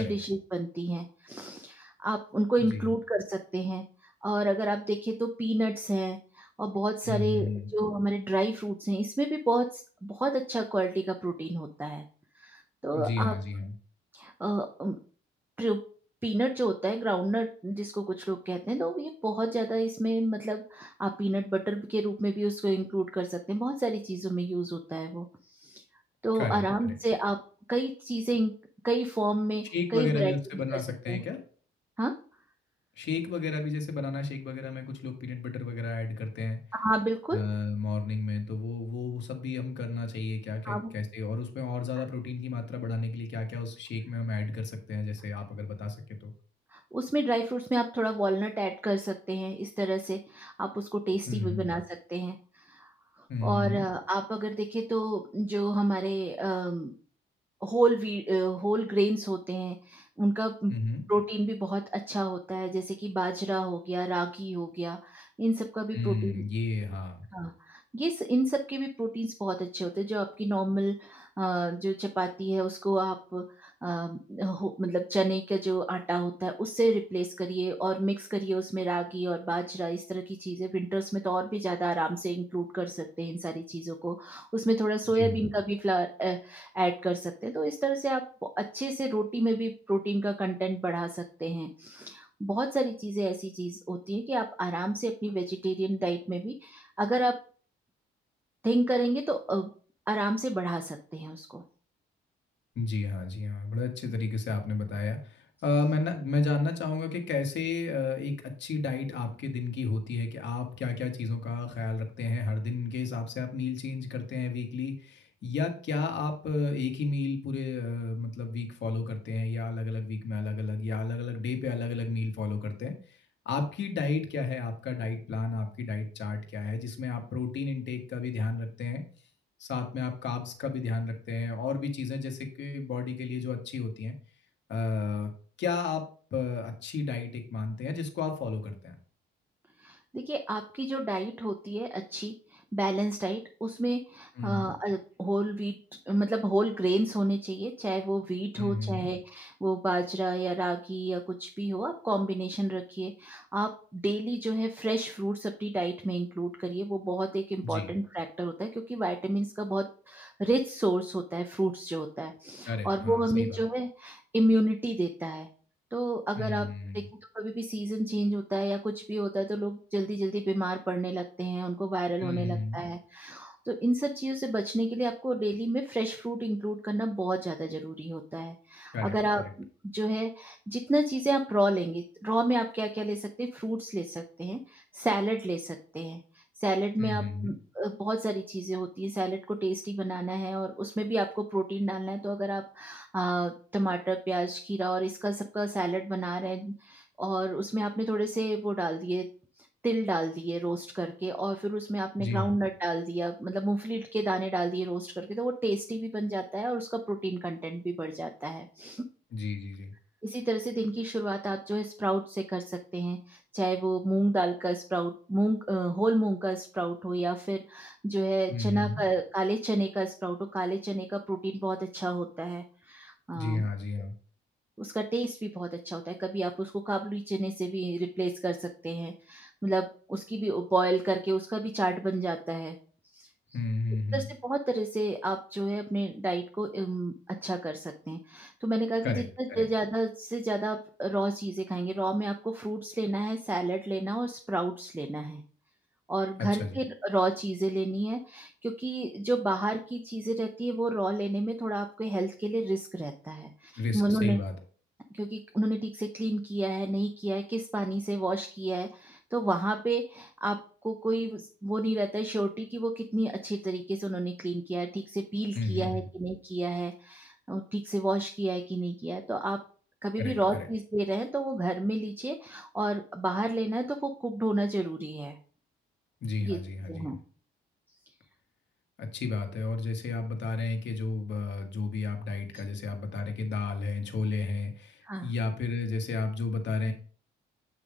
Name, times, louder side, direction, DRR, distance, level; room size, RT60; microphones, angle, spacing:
voice 1, 0.0-12.0 12.4-13.4 14.1-15.0 15.6-15.8 16.2-25.8 26.2-27.4 27.7-28.5 28.8-30.8 31.1-31.2 32.0-32.1 36.7-37.4 40.6-40.9 46.7-56.9 57.6-60.7 61.1-66.4 67.3-97.4 98.6-99.7 100.1-101.6 139.8-145.8 146.1-165.5 165.9-166.7 166.9-167.0 167.3-179.7 179.9-199.3 199.6-209.0 210.2-223.7 224.8-232.8 233.1-233.6 234.1-245.4 246.1-254.4 255.1-260.6 260.8-269.6 270.0-275.4 276.4-276.6 276.9-277.2 285.0-285.3, right 1 dB, 10° right, 5 dB, 0.7 m, -30 dB
voice 2, 7.1-7.7 12.9-13.7 26.4-26.9 29.7-31.4 33.0-36.6 37.3-45.9 46.2-46.3 51.3-51.7 53.3-53.8 60.7-61.0 65.9-67.2 85.1-85.4 102.7-123.2 123.4-129.0 129.6-134.1 134.7-135.3 135.6-136.0 136.3-139.0 144.4-144.7 148.6-149.1 157.6-157.9 162.7-163.6 166.4-167.1 172.2-172.8 178.9-179.5 187.0-187.5 202.2-202.5 209.3-209.9 218.5-219.0 223.3-224.1 233.5-234.2 239.0-239.2 239.5-239.6 246.4-246.8 253.8-254.5 265.5-266.1 270.2-270.7 276.2-277.1 279.0-286.9, left 4 dB, 65° left, 5 dB, 1.5 m, -32 dB
8.1 x 3.5 x 4.9 m, 0.42 s
cardioid pair, 90°, 20 cm